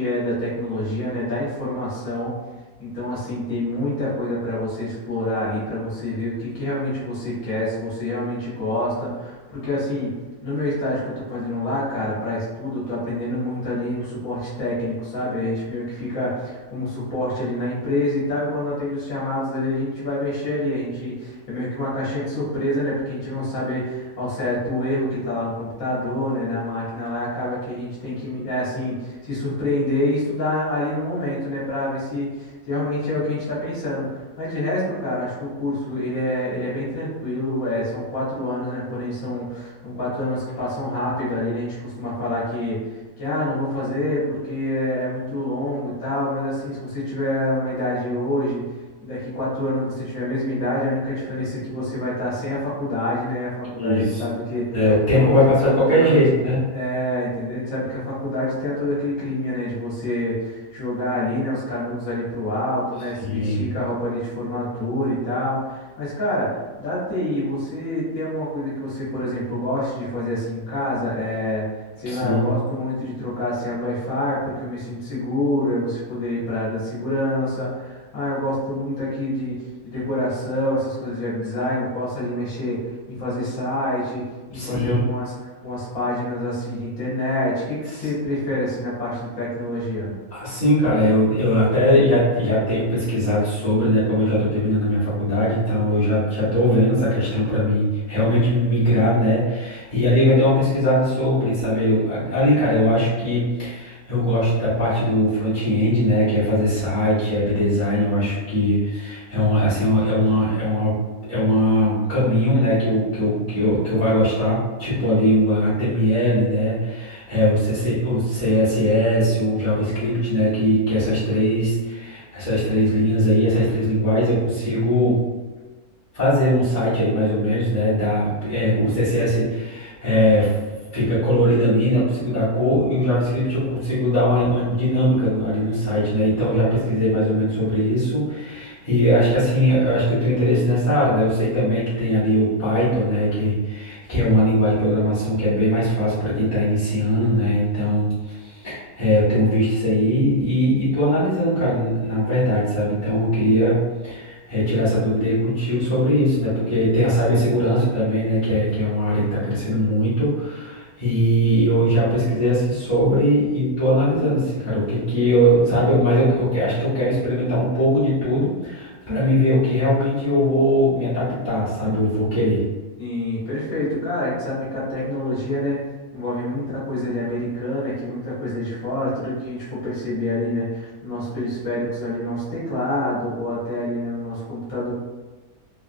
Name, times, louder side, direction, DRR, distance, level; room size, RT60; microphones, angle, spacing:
voice 1, 0.0-2.3 2.8-10.1 10.4-42.8 43.2-48.6 49.0-54.8 55.1-56.2 56.7-66.5 66.8-79.5 79.8-82.8 83.1-84.2 84.5-90.1 173.0-175.8 176.1-184.9, left 1 dB, 65° left, -8 dB, 1.5 m, -26 dB
voice 2, 54.7-56.6 63.2-63.6 72.1-72.5 84.5-85.0 90.3-110.9 111.3-125.2 126.1-130.6 130.9-172.6, equal, 30° left, -13 dB, 1.0 m, -20 dB
3.3 x 2.4 x 2.5 m, 1.3 s
omnidirectional pair, 1.6 m